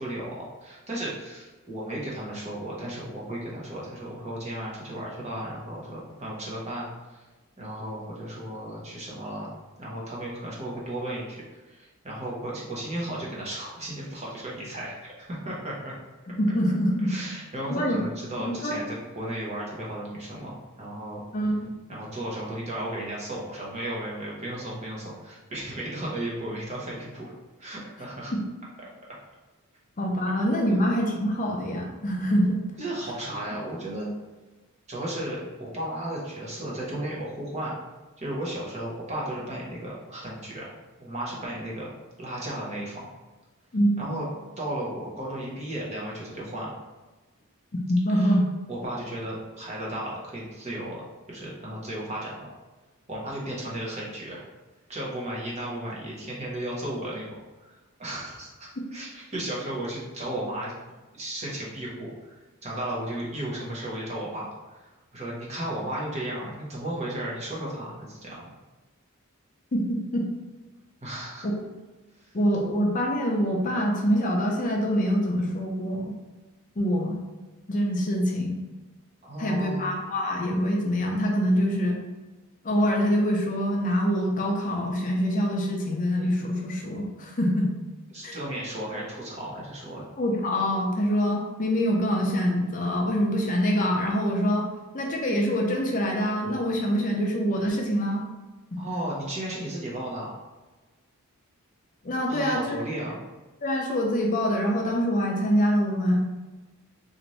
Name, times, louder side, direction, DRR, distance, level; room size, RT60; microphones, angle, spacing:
voice 1, 0.0-7.2 7.6-9.5 9.8-15.9 17.0-21.2 21.9-27.3 27.6-28.3 30.7-30.8 32.8-34.1 34.9-37.8 38.2-40.7 41.0-41.9 42.2-43.1 44.0-44.3 44.6-46.7 48.2-48.4 48.7-52.5 53.1-54.5 54.9-60.7 61.1-62.4 62.6-64.9 65.1-68.3 71.0-71.5 72.2-72.3 79.2-79.9 88.1-90.0 98.8-100.3 102.3-103.2, right 1 dB, 30° right, -5 dB, 1.0 m, -34 dB
voice 2, 16.4-17.1 17.7-18.0 18.4-18.8 21.3-21.7 28.3-28.4 30.0-32.6 43.7-44.0 47.9-48.5 69.7-70.3 71.4-71.6 72.3-76.2 76.8-77.2 77.7-78.6 79.4-82.0 82.6-87.7 88.2-88.4 90.2-94.7 94.9-98.2 98.7-98.8 102.0-102.8 103.6-106.2, equal, 35° left, 0 dB, 0.5 m, -25 dB
3.9 x 2.6 x 3.1 m, 1.2 s
head